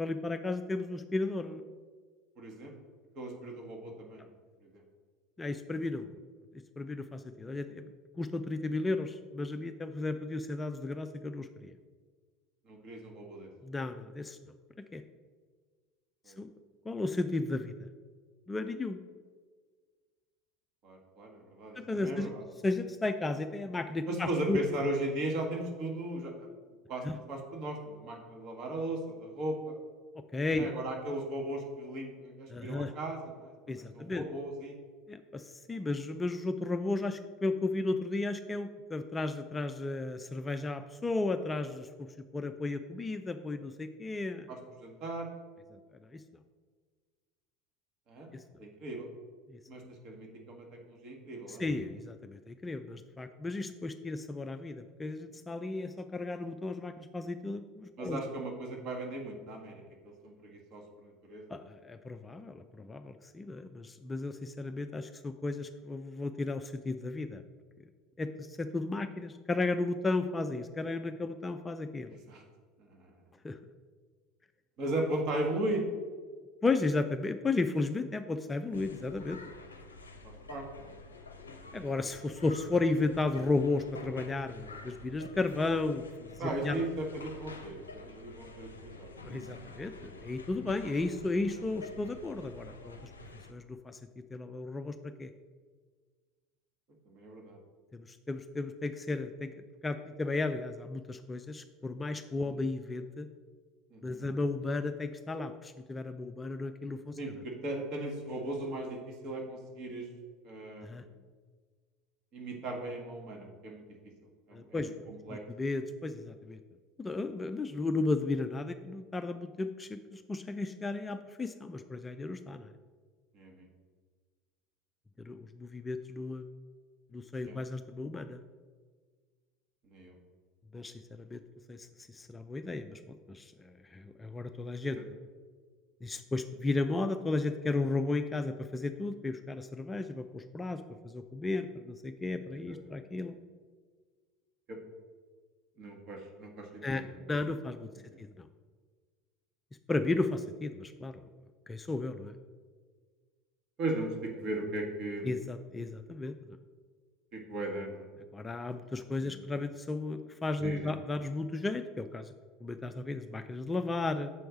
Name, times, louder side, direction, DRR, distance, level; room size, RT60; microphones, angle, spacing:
voice 1, 0.0-1.6 5.4-6.2 6.8-7.9 8.1-11.7 13.6-14.4 14.9-15.0 16.4-16.5 16.9-17.9 18.5-19.0 21.8-22.3 22.6-24.6 27.0-27.2 30.3-30.7 32.5-32.9 33.7-34.2 35.1-42.1 42.3-44.5 45.7-45.8 46.1-46.2 48.3-48.4 49.5-49.6 51.5-58.2 61.5-67.4 68.2-72.2 73.4-73.6 76.6-79.5 81.7-86.8 89.2-93.1 93.5-94.0 94.3-95.3 97.9-99.5 99.8-103.3 104.0-107.2 110.8-111.0 114.5-116.6 117.0-122.7 125.2-126.5 127.1-128.4 130.7-131.4 131.7-135.0 136.0-143.3 146.8-147.0 147.3-147.9 148.2-148.5 149.9-151.3 151.7-152.3 155.2-156.4 158.3-162.3 162.6-164.3, left 3 dB, 15° left, 8 dB, 0.4 m, -34 dB
voice 2, 2.4-2.7 3.1-4.2 12.6-13.5 16.2-16.4 20.8-22.4 24.1-26.5 26.9-29.7 30.5-34.7 44.5-45.3 48.1-48.3 48.6-49.1 49.7-51.6 58.0-61.5 72.3-72.4 72.8-73.1 74.8-75.8 80.2-81.0 86.4-89.1 97.1-97.6 102.5-102.6 103.9-104.2 107.2-110.0 110.4-110.9 112.3-113.8 114.5-115.4 123.3-123.7 127.4-127.6 129.9-130.1 134.9-135.0 142.9-143.0 144.7-144.8 145.8-147.1 153.8-155.4 157.3-158.1 159.2-159.4 160.6-160.9, right 1 dB, 45° right, 1 dB, 1.4 m, -37 dB
sound 1, 78.7-93.5, left 3 dB, 80° left, 0.5 m, -49 dB
6.2 x 4.5 x 6.4 m, 1.5 s
figure-of-eight pair, 70°, 0 cm